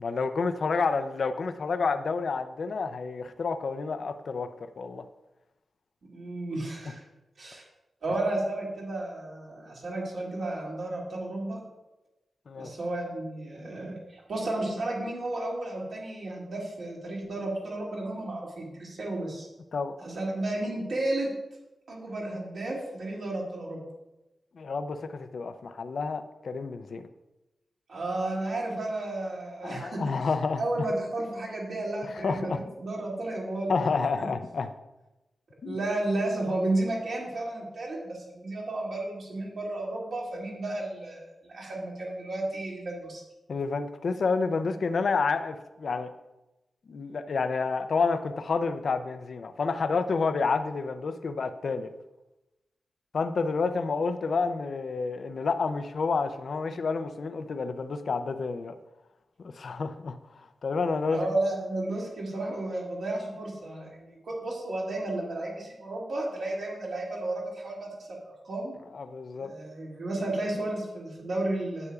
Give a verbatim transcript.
ما لو جم اتفرجوا على لو جم اتفرجوا على الدوري عندنا هيخترعوا قوانين اكتر واكتر والله. مم. هو انا هسألك كده، هسألك سؤال كده عن دوري ابطال اوروبا. بس ماشي. هو يعني آه، بص انا مش هسألك مين هو اول او تاني هداف في تاريخ دوري ابطال اوروبا لان هم معروفين كريستيانو بس. طب هسألك بقى مين تالت اكبر هداف في تاريخ دوري ابطال اوروبا. يا رب ثقتي تبقى في محلها، كريم بنزيما. اه انا عارف انا اول ما تختار في حاجه اديها لا كريم بنزيما في دوري ابطال يبقى هو اللي- لا للاسف هو بنزيما كان فعلا الثالث، بس بنزيما طبعا بقاله موسمين بره اوروبا، فمين بقى اللي اللي اخذ مكانه دلوقتي؟ ليفاندوسكي. ليفان كنت لسه هقول ليفاندوسكي ان انا عارف يعني. لا يعني طبعا انا كنت حاضر بتاع بنزيما، فانا حضرته وهو بيعدي ليفاندوسكي وبقى التالت. فانت دلوقتي لما قلت بقى ان ان لا مش هو عشان هو ماشي بقاله موسمين، قلت بقى ليفاندوسكي عداه تاني بقى. بس تقريبا انا اه لازم. لا ليفاندوسكي بصراحه ما بيضيعش فرصه يعني. كل- بص هو دايما لما لعيب يسيب اوروبا تلاقي دايما اللعيبه اللي وراه بتحاول بقى تكسر ارقام. آه، بالظبط. آه، مثلا تلاقي سواريز في في الدوري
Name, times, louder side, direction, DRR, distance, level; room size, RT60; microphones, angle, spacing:
voice 1, 0.0-4.5 4.8-5.0 12.5-12.7 19.7-20.0 24.6-27.1 29.6-30.6 32.1-32.6 33.7-34.7 35.6-35.8 43.5-46.1 46.9-51.9 53.1-58.8 59.4-60.2 60.6-61.3 68.9-69.5, left 4 dB, 60° left, 9 dB, 0.4 m, -29 dB
voice 2, 6.1-7.0 7.4-7.6 8.0-11.6 12.6-19.5 20.0-21.3 21.9-23.8 27.9-30.0 30.6-33.8 34.2-34.3 35.6-43.2 61.1-68.8 69.4-71.9, right 2 dB, 70° right, -4 dB, 2.3 m, -32 dB
9.6 x 7.9 x 2.4 m, 1.0 s
wide cardioid pair, 160°, 0 cm